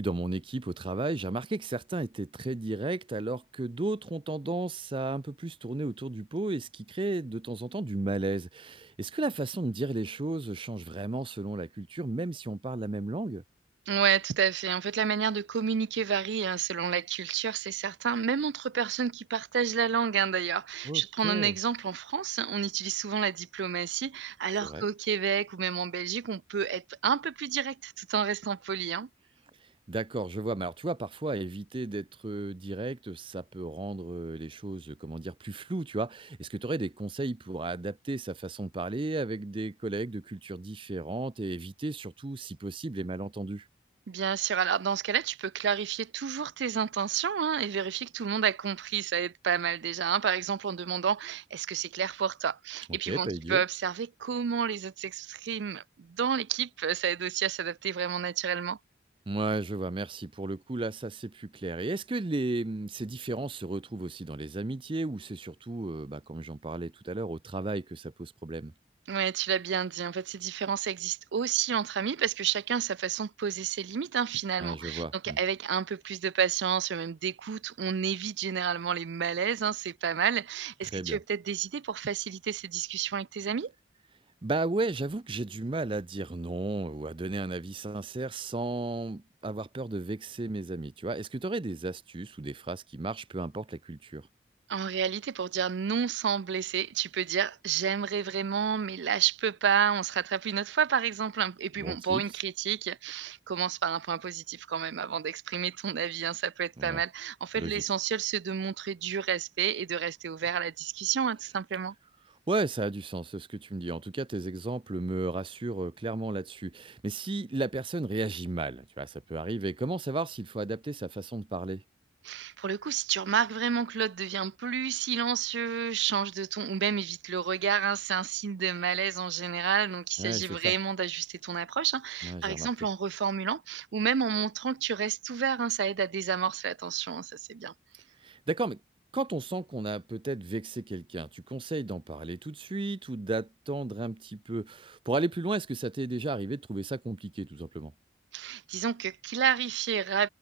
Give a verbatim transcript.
Dans mon équipe au travail, j'ai remarqué que certains étaient très directs alors que d'autres ont tendance à un peu plus tourner autour du pot et ce qui crée de temps en temps du malaise. Est-ce que la façon de dire les choses change vraiment selon la culture, même si on parle la même langue? Ouais, tout à fait. En fait, la manière de communiquer varie hein, selon la culture, c'est certain, même entre personnes qui partagent la langue, hein, d'ailleurs. Je vais te Ok, prendre un exemple. En France, on utilise souvent la diplomatie, c'est alors vrai. qu'au Québec ou même en Belgique, on peut être un peu plus direct tout en restant poli, hein. D'accord, je vois. Mais alors, tu vois, parfois, éviter d'être euh, direct, ça peut rendre euh, les choses, comment dire, plus floues, tu vois. Est-ce que tu aurais des conseils pour adapter sa façon de parler avec des collègues de cultures différentes et éviter surtout, si possible, les malentendus? Bien sûr, alors dans ce cas-là, tu peux clarifier toujours tes intentions hein, et vérifier que tout le monde a compris. Ça aide pas mal déjà, hein. Par exemple, en demandant est-ce que c'est clair pour toi? Et Ok, puis bon, pas tu peux idiot. observer comment les autres s'expriment dans l'équipe. Ça aide aussi à s'adapter vraiment naturellement. Ouais, je vois, merci. Pour le coup, là, ça, c'est plus clair. Et est-ce que les, mmh, ces différences se retrouvent aussi dans les amitiés ou c'est surtout, heu, bah, comme j'en parlais tout à l'heure, au travail que ça pose problème? Ouais, tu l'as bien dit. En fait, ces différences existent aussi entre amis parce que chacun a sa façon de poser ses limites, hein, Ouais, finalement. je vois. Donc, Mmh. avec un peu plus de patience et même d'écoute, on évite généralement les malaises, hein, c'est pas mal. Est-ce que Très tu as bien. peut-être des idées pour faciliter ces discussions avec tes amis? Bah, ouais, j'avoue que j'ai du mal à dire non ou à donner un avis sincère sans avoir peur de vexer mes amis, tu vois? Est-ce que tu aurais des astuces ou des phrases qui marchent, peu importe la culture? En réalité, pour dire non sans blesser, tu peux dire j'aimerais vraiment, mais là je peux pas, on se rattrape une autre fois par exemple, hein. Et puis Bon bon, pour une tips. critique, commence par un point positif quand même avant d'exprimer ton avis, hein, ça peut être pas Ouais, mal. En fait, logique. l'essentiel c'est de montrer du respect et de rester ouvert à la discussion, hein, tout simplement. Ouais, ça a du sens, ce que tu me dis. En tout cas, tes exemples me rassurent euh, clairement là-dessus. Mais si la personne réagit mal, tu vois, ça peut arriver. Comment savoir s'il faut adapter sa façon de parler? Pour le coup, si tu remarques vraiment que l'autre devient plus silencieux, change de ton ou même évite le regard, hein, c'est un signe de malaise en général. Donc, il Ouais, s'agit c'est ça. vraiment d'ajuster ton approche, hein. Ouais, Par j'ai exemple, remarqué. en reformulant ou même en montrant que tu restes ouvert, hein, ça aide à désamorcer la tension, hein, ça c'est bien. D'accord, mais quand on sent qu'on a peut-être vexé quelqu'un, tu conseilles d'en parler tout de suite ou d'attendre un petit peu? Pour aller plus loin, est-ce que ça t'est déjà arrivé de trouver ça compliqué, tout simplement? Disons que clarifier rapidement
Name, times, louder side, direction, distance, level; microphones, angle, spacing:
voice 1, 0.0-13.4 20.8-21.5 24.6-24.8 29.6-43.7 52.9-53.6 59.3-68.7 74.6-75.4 80.8-81.2 84.4-94.3 101.8-102.4 106.8-107.0 107.6-107.8 112.3-121.8 130.2-130.7 132.2-132.7 138.2-138.8 139.1-147.9, right 2 dB, 30° right, 0.5 m, -34 dB
voice 2, 13.9-29.1 44.1-58.8 69.1-83.7 94.7-111.9 122.2-137.7 148.3-150.3, right 8 dB, 85° right, 0.4 m, -30 dB
head